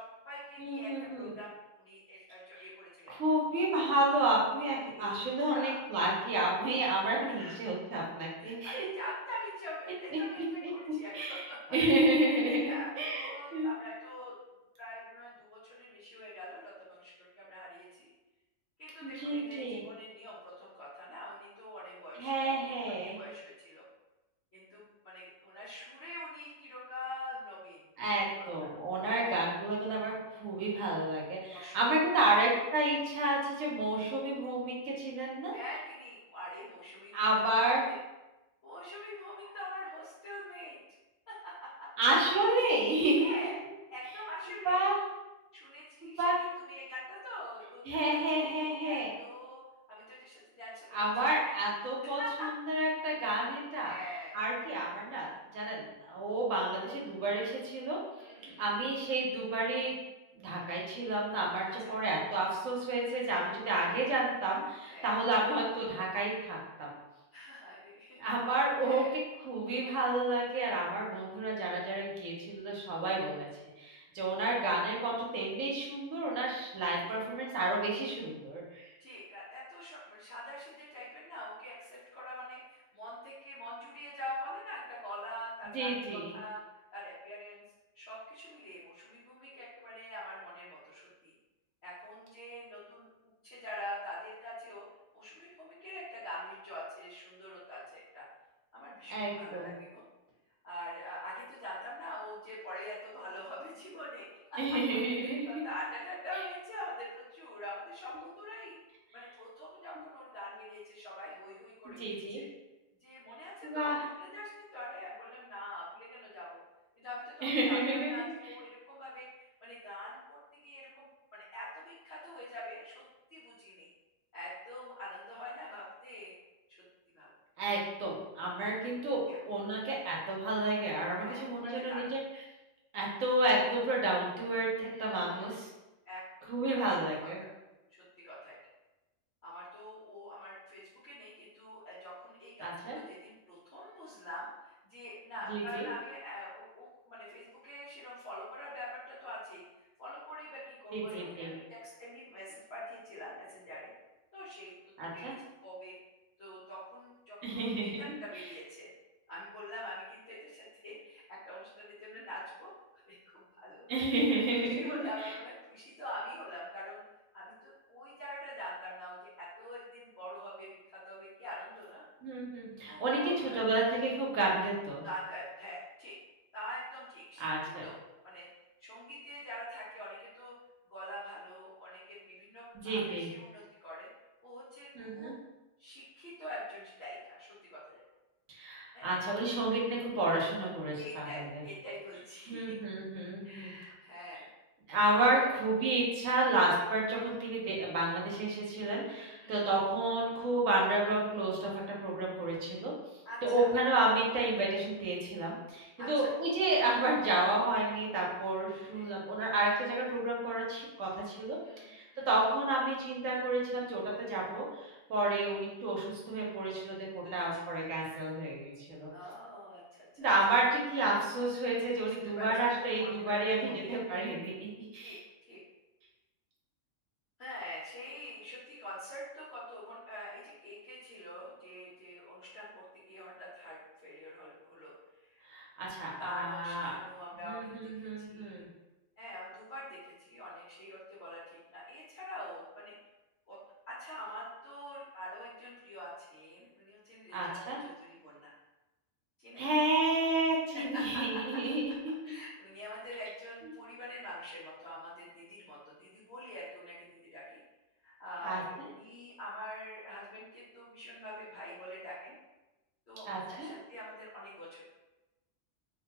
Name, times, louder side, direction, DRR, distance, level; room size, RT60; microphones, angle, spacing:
voice 1, 0.0-3.1 5.0-5.2 5.5-5.8 7.4-7.6 8.4-11.8 12.4-14.3 14.8-18.1 18.8-23.8 24.5-28.1 28.4-28.7 29.0-29.5 31.5-32.5 35.5-37.3 37.6-38.0 38.6-40.8 41.3-41.9 43.1-43.6 43.9-44.8 45.5-49.6 49.9-51.1 52.0-52.5 53.7-54.4 58.1-58.7 61.6-62.0 63.6-63.9 64.8-65.1 67.3-68.2 68.8-69.2 71.1-71.2 73.1-73.4 77.0-77.2 79.0-86.6 86.9-87.6 87.9-91.3 91.8-93.1 93.4-94.9 95.1-98.2 98.7-100.0 100.6-104.6 105.1-108.8 109.1-112.1 112.3-112.5 113.0-116.6 117.0-121.0 121.3-123.0 123.3-123.9 124.3-126.3 127.1-127.3 129.3-129.4 131.2-132.2 134.9-135.5 136.1-136.2 136.6-137.5 138.1-138.6 139.4-153.9 154.3-154.7 155.1-156.0 156.4-158.9 159.3-162.7 163.0-167.0 167.3-172.0 172.9-173.8 175.0-176.1 176.5-177.9 178.2-178.5 178.8-180.5 180.9-184.1 184.4-185.3 185.8-188.0 188.9-189.2 191.0-192.8 193.4-194.5 195.2-195.5 199.1-199.7 203.2-203.7 206.0-206.3 208.7-209.1 211.6-212.3 215.2-215.5 217.2-217.6 219.1-220.3 221.9-222.5 222.9-223.4 223.6-224.0 224.9-225.6 227.4-235.5 236.2-238.6 239.2-242.9 243.5-243.6 243.9-248.5 249.4-249.7 250.7-251.6 252.2-257.6 258.0-262.3 263.1-264.8, left 1 dB, 60° left, -9 dB, 0.9 m, -45 dB
voice 2, 0.6-1.3 3.1-8.8 10.1-13.7 19.0-19.8 22.2-23.2 28.0-35.5 37.1-37.8 42.0-43.4 44.6-45.0 46.2-46.4 47.9-49.1 50.9-53.9 54.3-55.3 55.5-58.0 58.6-59.9 60.3-66.9 68.2-73.5 73.8-78.9 85.7-86.3 99.1-99.8 104.6-105.6 112.0-112.4 113.6-114.0 117.4-118.3 127.6-132.2 132.9-135.7 136.5-137.4 142.6-143.0 145.5-145.9 150.9-151.5 155.0-155.3 157.4-158.1 163.9-165.0 172.2-173.2 173.5-175.1 177.4-177.9 182.7-183.3 184.9-185.3 188.5-191.6 192.5-193.7 194.9-201.7 202.0-202.9 203.4-211.6 211.9-219.1 220.2-225.2 235.5-237.0 237.4-238.7 247.3-247.8 249.6-252.2 258.4-258.6 263.3-263.7, right 2 dB, 90° right, -3 dB, 1.1 m, -31 dB
2.6 x 2.2 x 2.8 m, 1.0 s
omnidirectional pair, 1.3 m